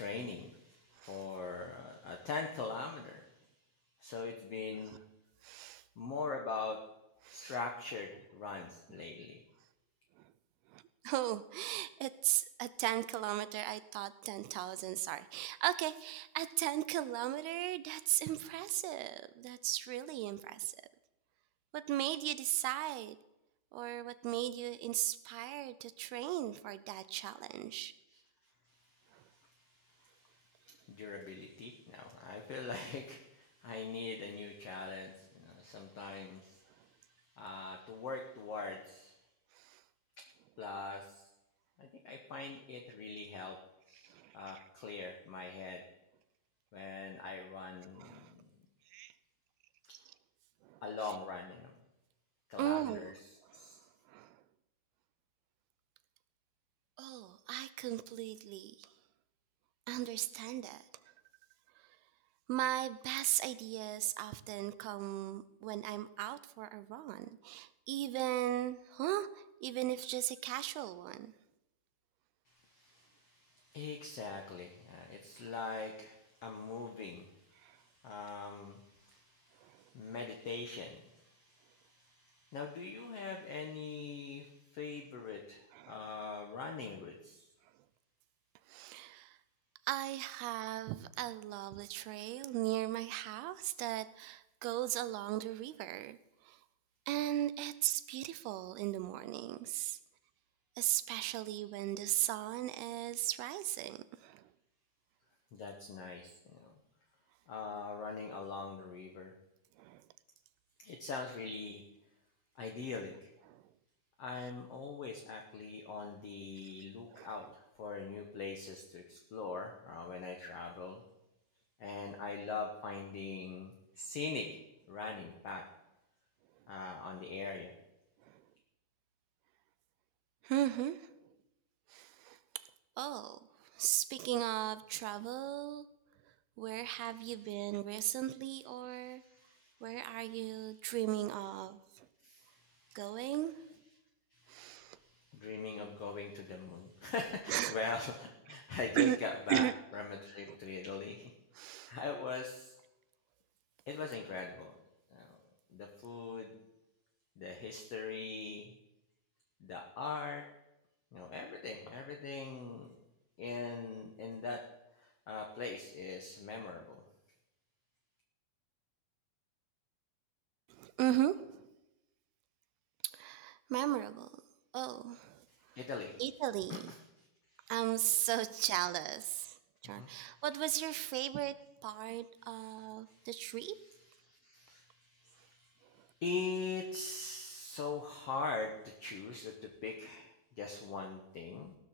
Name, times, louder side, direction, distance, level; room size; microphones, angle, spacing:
voice 1, 0.0-3.3 4.0-5.0 6.0-6.8 7.3-9.4 28.1-28.2 29.7-36.7 37.3-39.1 40.6-41.3 41.8-43.6 43.9-45.8 46.7-48.5 50.8-51.7 52.5-53.8 72.5-87.5 105.5-106.7 107.5-109.3 110.8-111.8 112.6-113.3 114.2-121.0 121.8-124.5 124.9-125.6 126.7-127.7 136.7-137.4 138.9-140.7 141.0-141.2 142.2-143.5 143.9-144.0 144.3-151.3 151.9-152.7 153.9-154.7 155.1-155.4 155.7-156.5 157.4-158.7 159.6-160.4 161.1-163.0 163.4-164.6 164.9-167.0 175.5-177.3 177.7-178.0 178.3-178.6 179.8-181.0 181.9-182.0 182.6-182.7 183.1-185.7 186.2-191.7, left 4 dB, 70° left, 1.4 m, -43 dB
voice 2, 1.0-1.3 4.7-5.0 5.4-5.8 7.2-7.6 10.2-10.3 10.7-20.8 21.7-23.2 23.7-27.9 29.1-29.2 39.5-39.8 44.0-44.6 47.9-48.3 48.9-49.1 49.9-50.1 50.6-51.2 52.6-53.1 53.4-53.7 54.1-54.4 57.0-58.9 59.9-60.9 62.5-71.3 77.6-77.8 79.6-79.8 85.7-86.0 88.7-89.4 89.9-96.2 96.4-96.6 97.1-100.0 100.8-104.5 109.8-110.1 113.5-113.6 117.1-117.3 128.2-128.4 130.4-131.1 131.9-132.7 133.0-135.9 136.6-139.2 139.8-142.1 143.0-143.6 144.5-145.0 147.5-147.8 148.9-149.2 149.5-149.7 150.5-150.6 151.6-152.0 170.7-171.7 173.0-174.3 174.7-175.8 176.2-176.9 177.7-181.6 181.8-183.8 186.0-186.1, right 15 dB, 90° right, 2.6 m, -37 dB
16.5 x 12.5 x 4.3 m
omnidirectional pair, 4.4 m